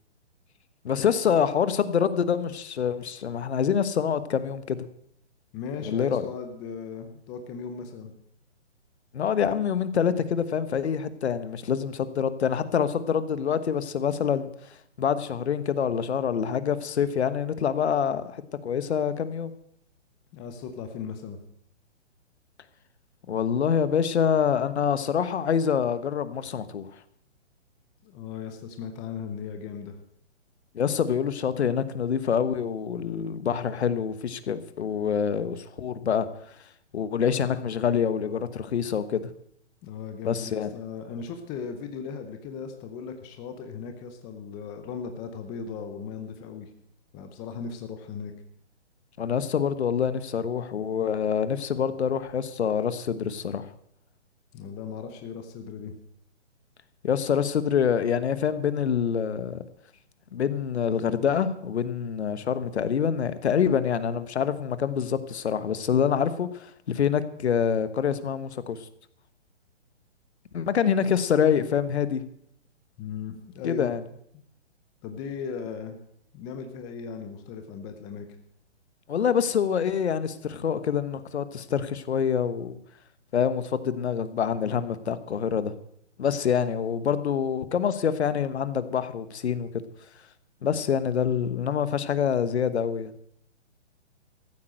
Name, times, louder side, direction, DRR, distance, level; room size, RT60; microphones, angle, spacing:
voice 1, 0.8-4.8 5.8-6.3 9.1-19.5 23.3-26.9 30.7-36.3 36.9-39.3 40.2-40.7 49.2-53.7 57.0-59.6 60.3-68.8 70.5-72.2 73.6-74.0 79.1-82.8 83.3-85.7 86.2-89.8 90.6-93.1, left 7 dB, 65° left, 13 dB, 1.3 m, -26 dB
voice 2, 5.5-8.1 20.3-21.4 28.0-30.0 39.8-46.7 47.1-48.3 54.5-55.9 73.0-73.9 75.0-76.0 76.3-78.3, left 6 dB, 10° left, 7 dB, 0.6 m, -37 dB
14.0 x 8.9 x 7.7 m, 0.71 s
hypercardioid pair, 155°, 35 cm